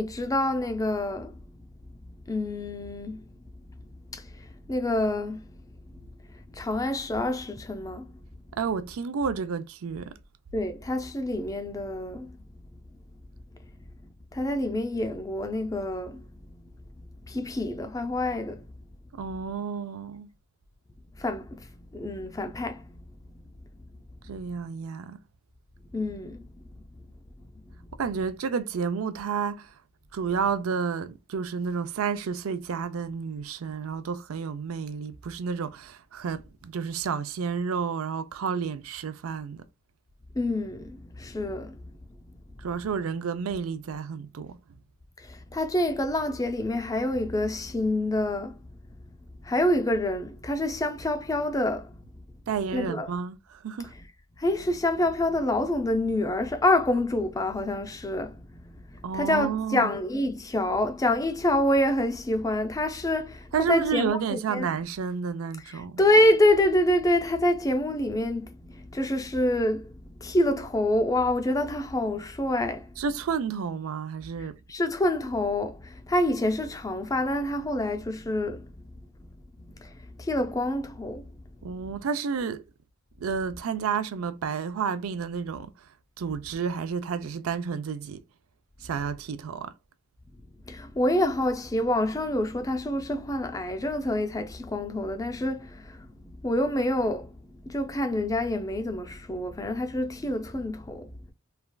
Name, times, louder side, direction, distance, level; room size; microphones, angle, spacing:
voice 1, 0.0-1.4 2.1-3.2 4.1-5.6 6.5-8.1 10.5-12.3 14.3-16.2 16.5-16.6 17.3-18.7 21.2-23.0 25.9-26.5 27.8-27.9 40.4-41.9 45.2-48.6 49.4-52.0 52.7-53.1 54.0-54.1 54.4-64.7 65.7-72.9 74.7-78.7 79.6-81.3 81.6-81.7 90.7-101.1, left 1 dB, 15° left, 0.4 m, -27 dB
voice 2, 8.6-10.1 19.2-20.3 24.3-25.2 28.0-29.7 30.1-39.6 42.6-44.5 52.5-53.9 59.0-60.0 63.5-66.0 73.0-74.6 81.6-82.6 83.2-85.7 86.2-88.2 88.8-89.7, right 6 dB, 90° right, 0.4 m, -30 dB
3.3 x 2.4 x 2.2 m
head